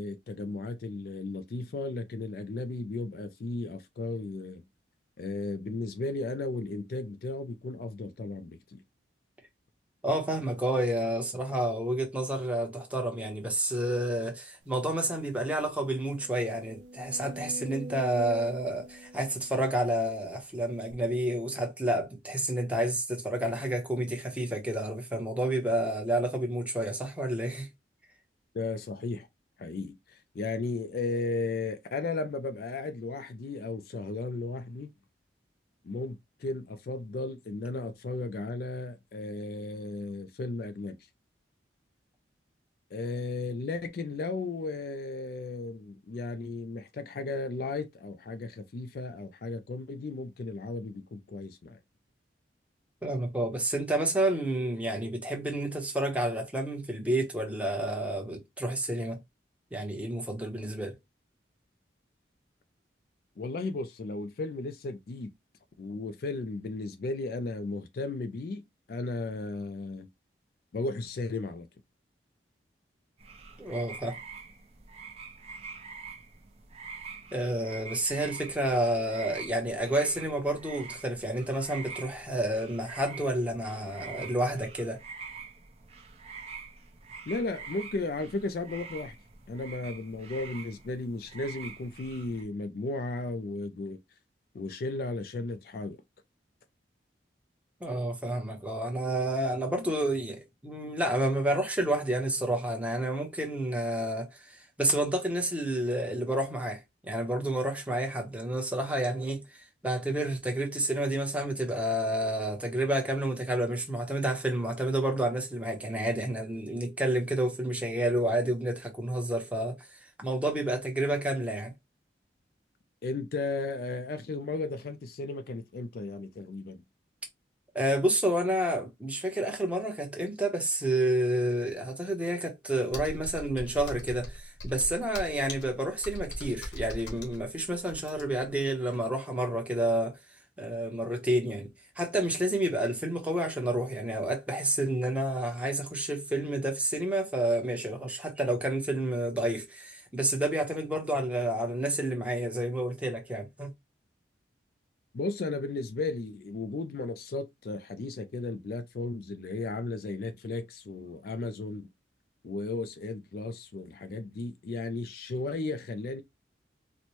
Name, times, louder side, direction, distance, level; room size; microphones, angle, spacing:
voice 1, 0.0-4.6 5.2-8.8 28.5-29.3 29.6-34.9 35.8-41.0 42.9-51.8 63.4-65.3 65.8-70.1 70.7-71.7 87.3-89.2 89.5-94.0 94.5-96.0 123.0-126.8 155.1-161.9 162.4-166.2, left 3 dB, 55° left, 0.3 m, -35 dB
voice 2, 10.0-27.7 53.0-59.2 59.7-60.9 73.6-74.2 77.3-85.0 97.8-119.8 120.2-121.7 127.7-140.2 140.6-141.7 142.0-153.7, right 1 dB, 10° right, 0.8 m, -30 dB
sound 1, 14.9-15.0 15.4-15.5 16.0-20.2 20.9-21.0, right 2 dB, 80° right, 0.6 m, -44 dB
sound 2, 73.2-92.4, right 5 dB, 35° right, 0.6 m, -45 dB
Computer keyboard, 132.9-138.5, left 1 dB, 85° left, 1.2 m, -40 dB
4.2 x 2.1 x 3.0 m
head